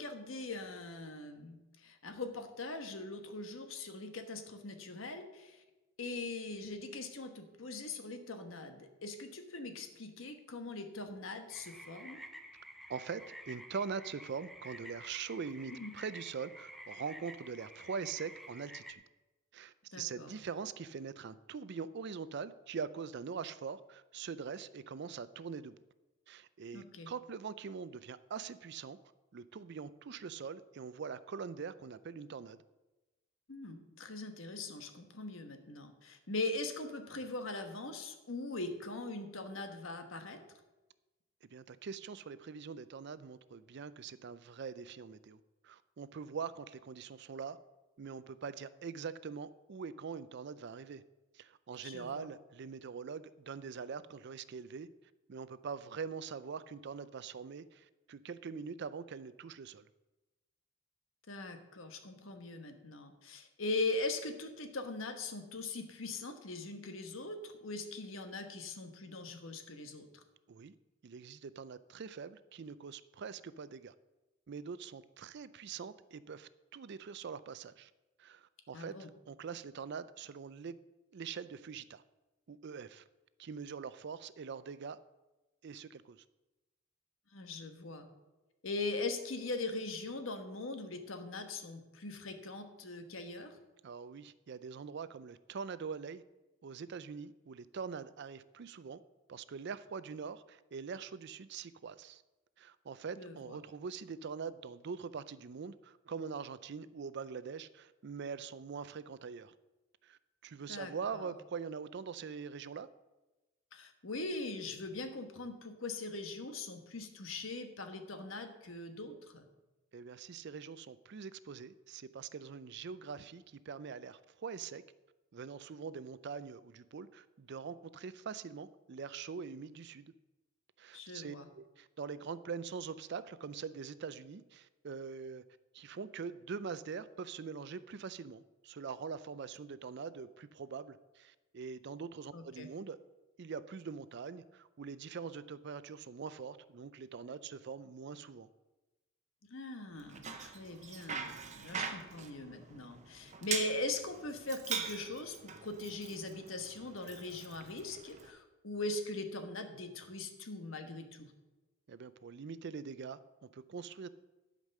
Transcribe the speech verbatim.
regardé un, un reportage l'autre jour sur les catastrophes naturelles et j'ai des questions à te poser sur les tornades. Est-ce que tu peux m'expliquer comment les tornades se forment? En fait, une tornade se forme quand de l'air chaud et humide près du sol rencontre de l'air froid et sec en altitude. C'est cette D'accord. différence qui fait naître un tourbillon horizontal qui, à cause d'un orage fort, se dresse et commence à tourner debout. Et Ok. quand le vent qui monte devient assez puissant, le tourbillon touche le sol et on voit la colonne d'air qu'on appelle une tornade. Hmm, très intéressant, je comprends mieux maintenant. Mais est-ce qu'on peut prévoir à l'avance où et quand une tornade va apparaître? Eh bien, ta question sur les prévisions des tornades montre bien que c'est un vrai défi en météo. On peut voir quand les conditions sont là, mais on ne peut pas dire exactement où et quand une tornade va arriver. En Je vois. général, les météorologues donnent des alertes quand le risque est élevé, mais on ne peut pas vraiment savoir qu'une tornade va se former que quelques minutes avant qu'elle ne touche le sol. D'accord, je comprends mieux maintenant. Et est-ce que toutes les tornades sont aussi puissantes les unes que les autres, ou est-ce qu'il y en a qui sont plus dangereuses que les autres? Oui, il existe des tornades très faibles qui ne causent presque pas de dégâts, mais d'autres sont très puissantes et peuvent tout détruire sur leur passage. En Ah fait, bon? on classe les tornades selon l'é- l'échelle de Fujita, ou E F, qui mesure leur force et leurs dégâts et ce qu'elles causent. Ah, je vois. Et est-ce qu'il y a des régions dans le monde où les tornades sont plus fréquentes euh, qu'ailleurs? Alors oui, il y a des endroits comme le Tornado Alley aux États-Unis où les tornades arrivent plus souvent parce que l'air froid du nord et l'air chaud du sud s'y croisent. En Je fait, on vois. retrouve aussi des tornades dans d'autres parties du monde, comme en Argentine ou au Bangladesh, mais elles sont moins fréquentes ailleurs. Tu veux savoir euh, D'accord. pourquoi il y en a autant dans ces régions-là? Oui, je veux bien comprendre pourquoi ces régions sont plus touchées par les tornades que d'autres. Eh bien, si ces régions sont plus exposées, c'est parce qu'elles ont une géographie qui permet à l'air froid et sec, venant souvent des montagnes ou du pôle, de rencontrer facilement l'air chaud et humide du sud. Je C'est vois. dans les grandes plaines sans obstacle, comme celle des États-Unis, euh, qui font que deux masses d'air peuvent se mélanger plus facilement. Cela rend la formation des tornades plus probable. Et dans d'autres endroits Ok. du monde, il y a plus de montagnes, où les différences de température sont moins fortes, donc les tornades se forment moins souvent. Ah, très bien. Là, je comprends mieux maintenant. Mais est-ce qu'on peut faire quelque chose pour protéger les habitations dans les régions à risque? Ou est-ce que les tornades détruisent tout malgré tout? Eh bien, pour limiter les dégâts, on peut construire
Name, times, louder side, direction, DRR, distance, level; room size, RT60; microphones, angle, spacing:
voice 1, 0.0-5.6 6.0-12.2 15.8-15.9 19.9-20.3 26.7-27.1 33.5-40.4 51.8-52.3 61.3-70.2 78.7-79.1 87.3-88.1 88.6-93.5 103.2-103.6 110.7-111.3 113.7-119.4 130.9-131.5 142.3-142.7 149.5-161.3, left 2 dB, 80° left, 6 dB, 1.2 m, -41 dB
sound 1, 11.5-18.9, equal, ahead, 0.6 m, -51 dB
voice 2, 12.9-19.0 19.5-25.8 26.3-29.0 29.3-32.6 41.5-45.4 45.6-47.6 48.0-51.0 51.3-54.9 55.3-59.9 70.5-70.7 71.0-73.9 74.5-77.9 78.2-78.9 79.3-80.8 81.1-82.0 82.5-83.0 83.4-85.0 85.6-86.2 93.8-96.2 96.6-99.0 99.3-102.2 102.6-109.5 110.0-112.9 119.9-124.8 125.3-130.1 130.8-135.4 135.7-143.0 143.4-148.5 161.9-164.1, right 6 dB, 60° right, 15 dB, 0.4 m, -43 dB
Bicycle, 150.0-158.3, right 6 dB, 35° right, 0.8 m, -43 dB
11.5 x 5.2 x 6.5 m, 1.1 s
head